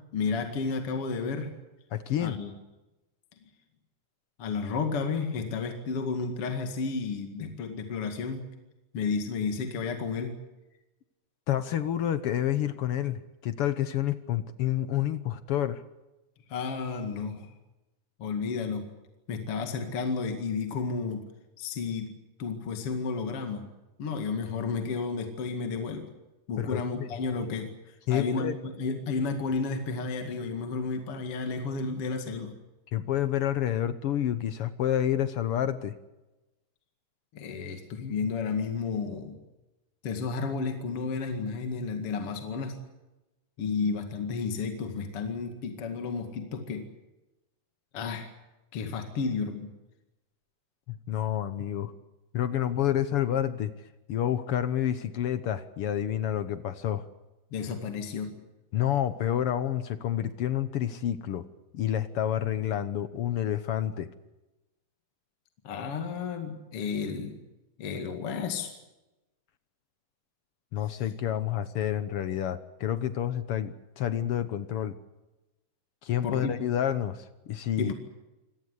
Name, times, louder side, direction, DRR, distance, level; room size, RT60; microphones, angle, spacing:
voice 1, 0.1-1.5 2.2-2.5 4.4-8.5 8.9-10.4 16.5-17.5 18.2-18.9 19.3-21.2 21.6-23.7 24.0-26.1 26.5-32.6 37.3-39.4 40.0-42.8 43.6-46.9 47.9-48.3 48.7-49.7 57.5-58.4 65.6-67.4 67.8-68.7 76.2-76.5 77.8-77.9, left 4 dB, 45° left, 6 dB, 2.8 m, -32 dB
voice 2, 1.9-2.4 11.5-15.8 26.6-27.1 28.1-28.6 32.9-35.9 51.1-51.9 52.3-53.7 54.1-57.0 58.7-61.4 61.7-64.1 70.7-74.9 76.0-77.9, left 11 dB, 70° left, 13 dB, 1.4 m, -29 dB
26.5 x 18.0 x 8.1 m, 1.0 s
omnidirectional pair, 3.8 m